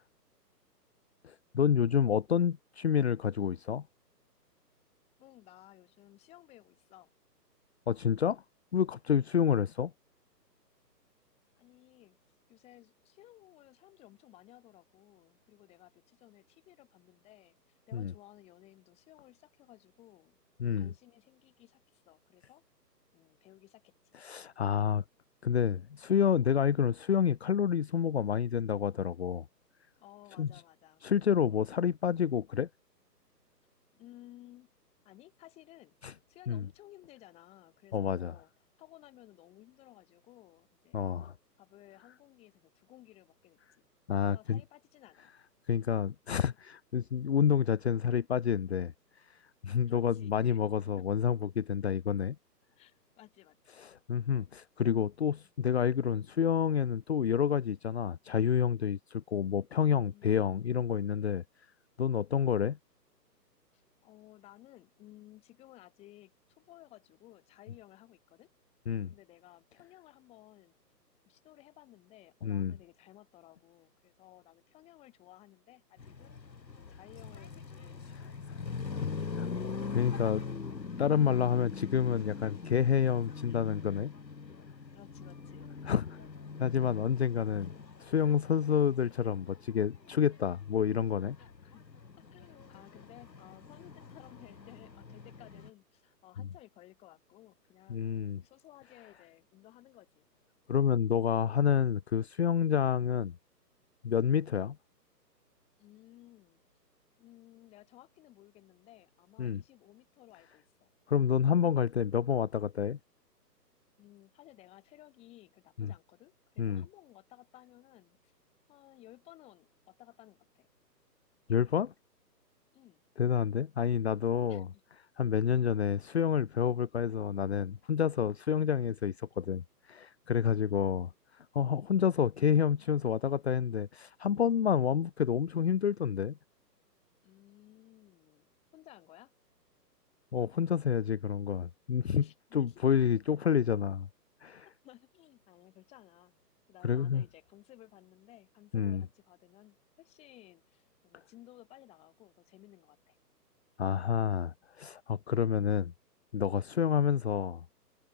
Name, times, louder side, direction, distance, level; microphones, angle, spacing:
voice 1, 1.2-3.8 7.9-8.4 8.7-9.9 17.9-18.1 20.6-20.9 24.1-25.0 25.4-29.5 30.4-30.5 31.0-32.7 36.0-36.1 36.5-36.6 37.9-38.3 40.9-41.3 44.1-44.6 45.7-52.4 53.8-61.4 62.0-62.8 68.9-69.1 72.4-72.7 78.1-78.6 79.9-80.4 81.0-84.1 85.8-86.2 86.6-87.7 88.0-91.4 97.9-98.4 100.7-103.4 104.0-104.8 109.4-109.6 111.1-113.0 115.8-115.9 116.6-116.8 121.5-121.9 123.2-124.7 125.2-136.4 140.3-144.1 144.4-144.7 146.8-147.2 148.7-149.0 153.8-155.9 156.3-157.6, left 8 dB, 40° left, 1.3 m, -29 dB
voice 2, 5.2-7.1 11.5-12.2 12.5-20.4 20.6-22.6 23.1-23.9 29.9-31.0 33.9-34.7 35.0-35.9 36.3-38.5 38.8-41.1 41.6-43.9 44.2-45.3 49.9-50.6 51.0-51.1 52.8-53.8 62.3-62.8 63.7-68.5 69.1-70.7 71.3-76.3 76.8-78.1 78.4-79.5 84.9-85.7 86.8-87.0 91.4-91.9 92.2-100.3 105.8-106.6 107.2-110.9 114.0-118.3 118.7-120.7 122.7-123.0 124.5-124.6 130.6-130.8 137.2-138.5 138.7-139.3 142.2-142.8 144.8-146.4 146.7-153.2, left 16 dB, 10° left, 3.8 m, -57 dB
sound 1, 76.0-95.7, left 5 dB, 80° left, 4.3 m, -43 dB
hypercardioid pair, 160°, 50 cm